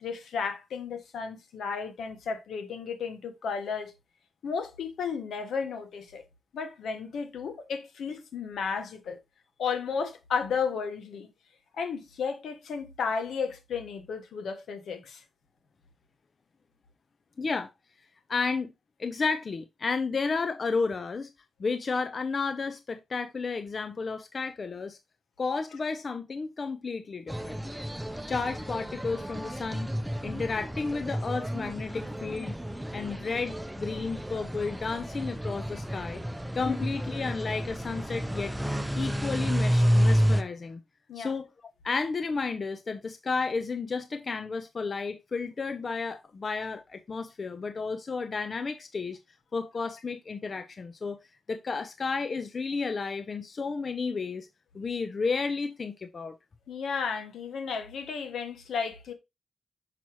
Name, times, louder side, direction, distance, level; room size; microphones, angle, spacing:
voice 1, 0.0-3.9 4.4-6.2 6.5-9.2 9.6-11.3 11.8-15.2 36.6-36.7 41.1-41.3 56.7-59.1, left 5 dB, 85° left, 1.3 m, -33 dB
voice 2, 17.4-17.7 18.3-18.7 19.0-21.3 21.6-25.0 25.4-27.6 28.3-29.9 30.2-32.5 32.9-36.2 36.5-38.6 39.0-40.8 41.2-41.5 41.8-49.2 49.5-51.2 51.5-54.5 54.7-56.4, left 4 dB, 50° left, 0.6 m, -32 dB
sound 1, 27.3-40.4, equal, 10° right, 0.7 m, -30 dB
5.9 x 5.8 x 3.0 m
cardioid pair, 75°, 0 cm